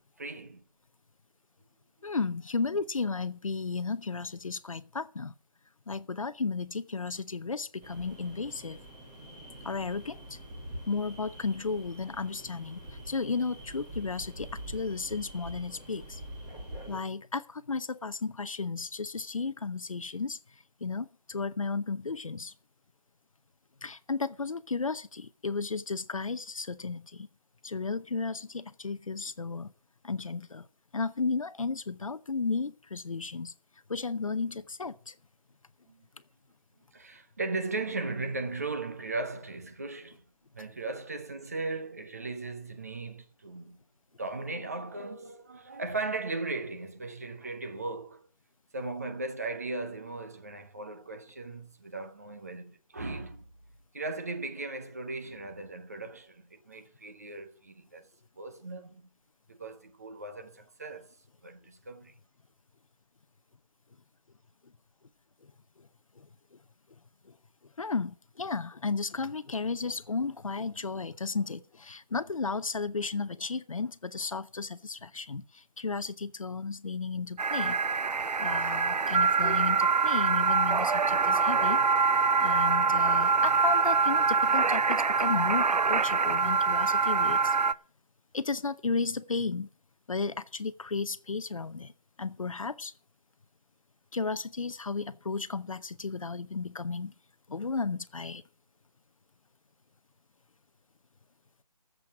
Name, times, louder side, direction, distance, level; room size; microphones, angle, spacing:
voice 1, 0.2-0.6 34.2-34.4 35.9-36.1 36.9-40.2 40.5-43.8 44.2-48.2 48.7-53.5 53.9-58.1 58.4-59.1 59.5-61.1 61.4-62.1, right 3 dB, 25° right, 0.8 m, -37 dB
voice 2, 2.0-5.3 5.9-8.8 9.6-10.4 10.9-16.2 16.9-20.4 20.8-22.5 23.8-27.3 27.6-29.7 30.0-30.7 30.9-33.5 33.9-35.2 65.8-65.9 66.2-66.3 67.2-67.4 67.8-77.8 78.4-81.8 82.4-87.6 88.3-89.7 90.1-91.9 92.2-92.9 94.1-97.1 97.5-98.4, left 4 dB, 55° left, 0.7 m, -34 dB
sound 1, 7.8-17.0, right 1 dB, 5° right, 1.2 m, -45 dB
sound 2, 77.4-87.7, right 5 dB, 75° right, 0.6 m, -25 dB
13.5 x 7.7 x 6.1 m
figure-of-eight pair, 170°, 21 cm